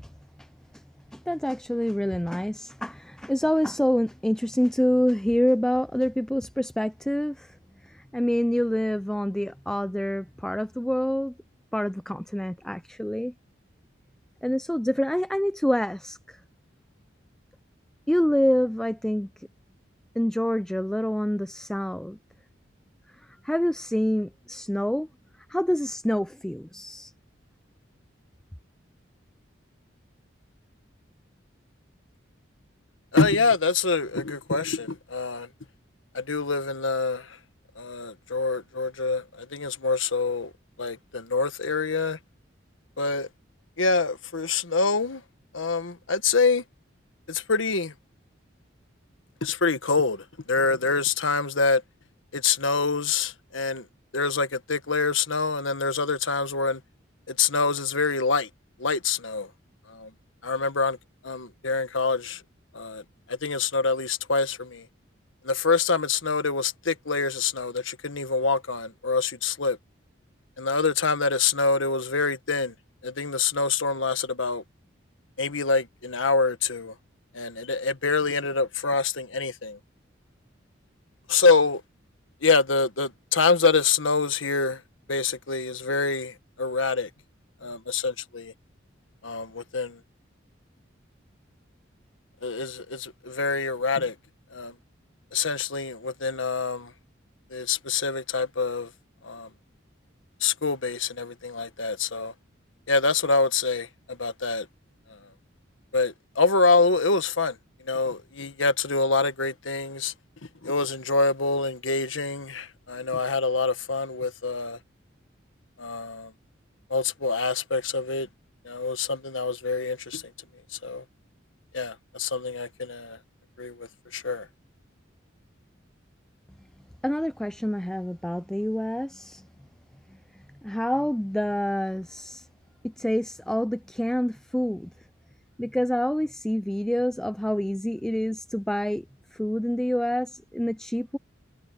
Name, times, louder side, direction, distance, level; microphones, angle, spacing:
voice 1, 1.1-7.6 7.8-11.3 11.7-13.3 14.4-16.4 18.1-19.5 20.2-22.2 23.4-25.1 25.5-27.1 127.0-129.4 130.6-132.5 132.8-134.9 135.6-139.0 139.3-141.2, equal, 5° left, 0.3 m, -27 dB
voice 2, 33.1-35.5 36.1-37.4 37.7-40.5 40.8-42.2 43.0-43.3 43.8-45.2 45.5-46.6 47.3-47.9 49.4-51.8 52.3-53.9 54.1-56.8 57.3-58.5 58.8-59.5 59.9-60.1 60.4-61.0 61.2-62.4 62.7-63.0 63.3-64.9 65.4-69.8 70.6-72.7 73.0-74.6 75.4-76.9 77.3-79.8 81.3-81.8 82.4-84.8 85.1-87.1 87.6-88.5 89.2-90.0 92.4-94.1 94.5-94.7 95.3-96.9 97.5-98.9 99.2-99.5 100.4-102.3 102.9-104.7 105.1-105.2 105.9-107.6 107.8-110.1 110.6-114.8 115.8-116.3 116.9-118.3 118.6-120.2 120.7-121.0 121.7-123.2 123.6-124.5, left 4 dB, 90° left, 1.5 m, -25 dB
head